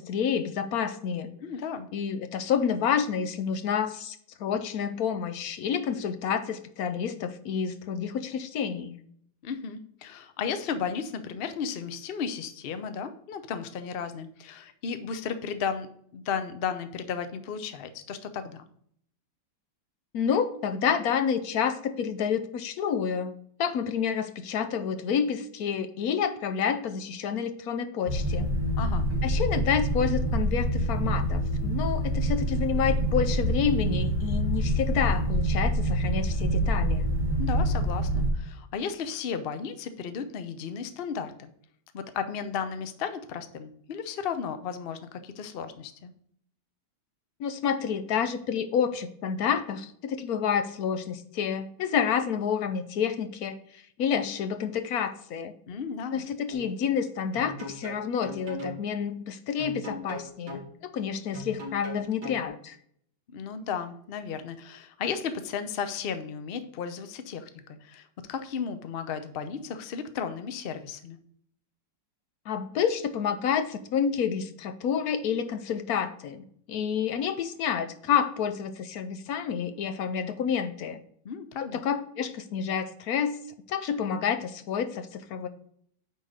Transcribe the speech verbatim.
быстрее, безопаснее. М, да. И это особенно важно, если нужна срочная помощь или консультация специалистов из других учреждений. Мгм. А если у больниц, например, несовместимые системы, да, ну, потому что они разные, и быстро передан- дан- данные передавать не получается, то что тогда? Ну, тогда данные часто передают вручную. Так, например, распечатывают выписки или отправляют по защищенной электронной почте. Ага. А еще иногда используют конверты форматов, но это все-таки занимает больше времени и не всегда получается сохранять все детали. Да, согласна. А если все больницы перейдут на единые стандарты? Вот обмен данными станет простым или все равно возможны какие-то сложности? Ну смотри, даже при общих стандартах все-таки бывают сложности из-за разного уровня техники или ошибок интеграции. М, да. Но все-таки единые стандарты все равно делают обмен быстрее и безопаснее. Ну, конечно, если их правильно внедряют. Ну да, наверное. А если пациент совсем не умеет пользоваться техникой? Вот как ему помогают в больницах с электронными сервисами? Обычно помогают сотрудники регистратуры или консультанты. И они объясняют, как пользоваться сервисами и оформлять документы. М, Ну, правда? такая поддержка снижает стресс, а также помогает освоиться в цифровой.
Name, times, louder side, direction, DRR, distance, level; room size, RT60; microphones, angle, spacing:
voice 1, 0.0-1.3 1.9-8.9 20.1-23.3 23.6-28.5 29.2-37.1 47.4-55.5 56.1-62.8 72.5-81.0 81.6-83.4 83.7-85.5, left 7 dB, 65° left, 10 dB, 1.0 m, -29 dB
voice 2, 1.4-1.9 9.4-15.9 16.1-18.6 28.8-29.1 37.4-41.5 41.9-46.1 55.7-56.2 63.3-71.2 81.2-81.8, left 6 dB, 85° left, 10 dB, 0.5 m, -34 dB
sound 1, 28.1-38.3, equal, 5° right, 1.6 m, -26 dB
sound 2, 56.5-56.7 57.3-58.8 59.6-60.7 61.3-62.4, equal, 60° right, 2.6 m, -39 dB
9.3 x 4.0 x 5.2 m, 0.65 s
omnidirectional pair, 2.0 m